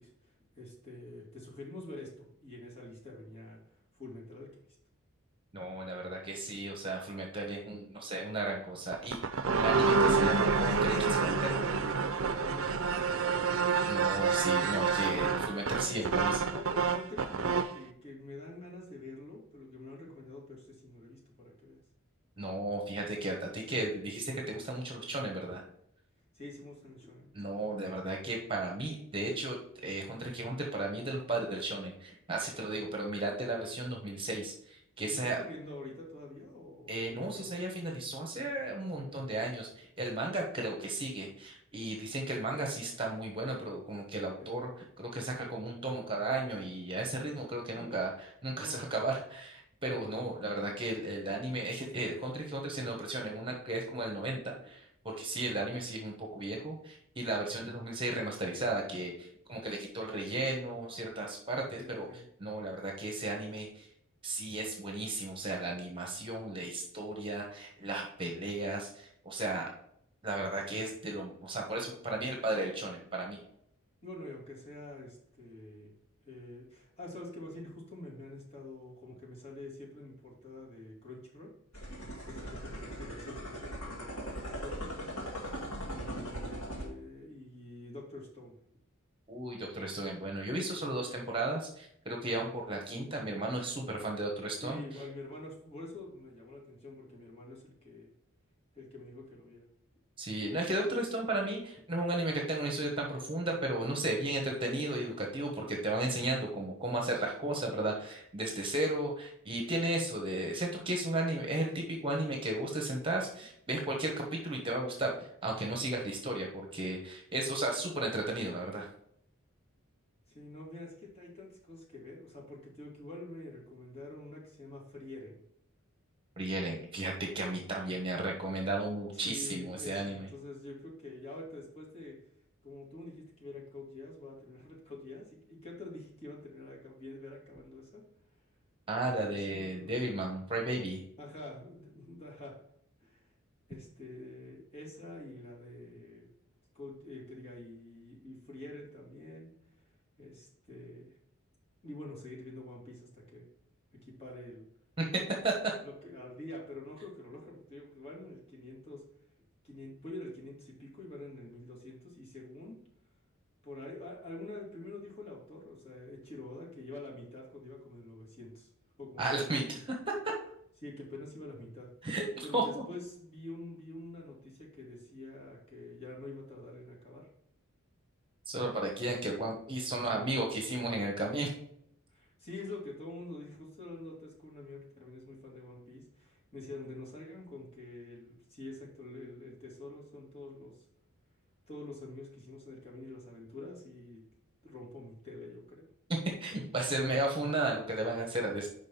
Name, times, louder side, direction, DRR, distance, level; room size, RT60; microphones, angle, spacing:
voice 1, 0.0-3.6 3.9-4.6 10.7-13.8 15.8-21.8 26.3-27.5 35.0-37.6 44.4-44.6 47.7-48.0 48.6-48.8 49.1-49.2 49.8-50.3 61.8-62.2 74.0-75.9 76.2-81.5 82.3-88.6 94.6-98.1 98.7-99.7 104.3-104.7 120.3-125.4 129.1-132.2 132.6-138.0 139.0-140.1 141.2-142.5 143.0-143.3 143.7-146.3 146.7-149.5 150.2-151.1 151.8-153.5 154.1-154.7 155.8-159.1 159.6-162.8 163.6-168.7 169.0-169.7 170.8-171.9 172.4-177.3 179.9-180.4 182.1-190.8 191.7-194.2 194.6-195.9, left 2 dB, 30° left, -3 dB, 2.3 m, -47 dB
voice 2, 5.5-9.2 9.4-10.9 11.2-11.4 13.9-16.6 22.4-25.6 27.3-29.6 29.8-35.4 36.9-48.1 48.4-63.9 64.2-69.6 70.2-73.4 89.3-95.0 100.2-118.9 126.4-130.3 138.9-141.0 155.0-155.1 155.4-155.7 169.2-169.9 170.2-170.3 172.0-172.8 178.5-181.5 196.4-198.7, right 2 dB, 25° right, 1 dB, 1.2 m, -35 dB
sound 1, 8.9-17.8, right 5 dB, 65° right, 0.6 m, -28 dB
sound 2, 81.7-86.9, equal, 80° left, 2.1 m, -40 dB
5.3 x 5.2 x 5.5 m, 0.72 s
head